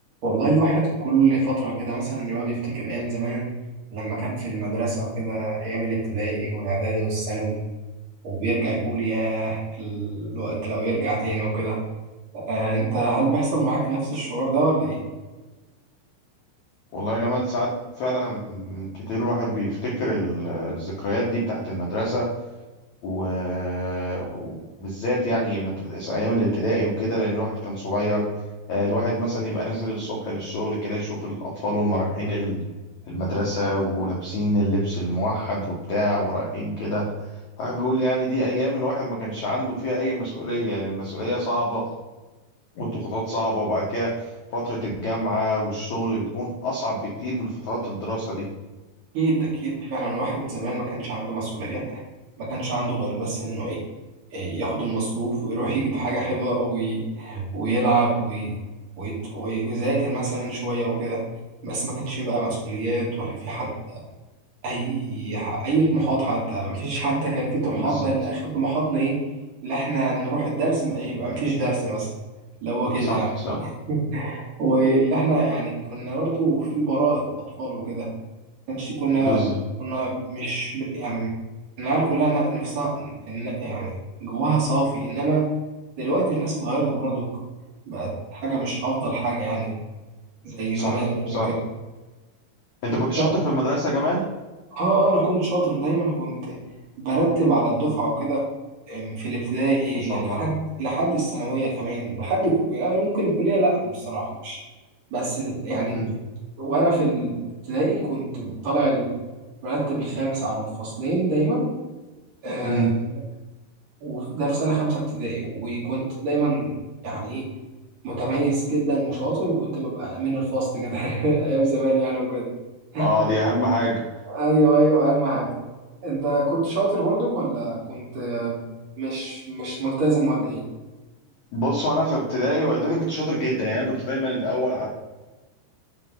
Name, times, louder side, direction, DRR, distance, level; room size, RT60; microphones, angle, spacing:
voice 1, 0.2-3.5 3.9-7.6 8.2-11.8 12.3-15.0 49.1-52.0 52.4-53.8 54.3-58.5 59.0-61.2 61.6-63.7 64.6-69.2 69.6-72.1 72.6-73.3 73.6-77.3 77.6-78.1 78.7-79.4 79.8-81.3 81.8-83.9 84.2-85.4 86.0-87.3 87.9-89.7 90.4-91.5 93.2-93.3 94.7-96.5 97.0-98.4 98.9-104.6 105.1-106.0 106.6-107.4 107.6-109.1 109.6-111.7 112.4-112.9 114.0-116.7 117.0-117.4 118.0-122.5 122.9-123.1 124.3-125.5 126.0-128.6 129.0-130.6, right 2 dB, 50° right, -5 dB, 3.5 m, -25 dB
voice 2, 16.9-22.3 23.0-28.2 28.7-32.6 33.0-41.9 42.7-48.4 65.3-65.5 67.7-68.1 73.0-73.6 79.2-79.6 90.7-91.5 92.8-94.3 99.9-100.4 105.9-106.1 112.6-112.9 123.0-124.0 131.5-134.9, equal, 75° left, -3 dB, 1.7 m, -26 dB
9.2 x 5.4 x 3.8 m, 1.2 s
omnidirectional pair, 5.7 m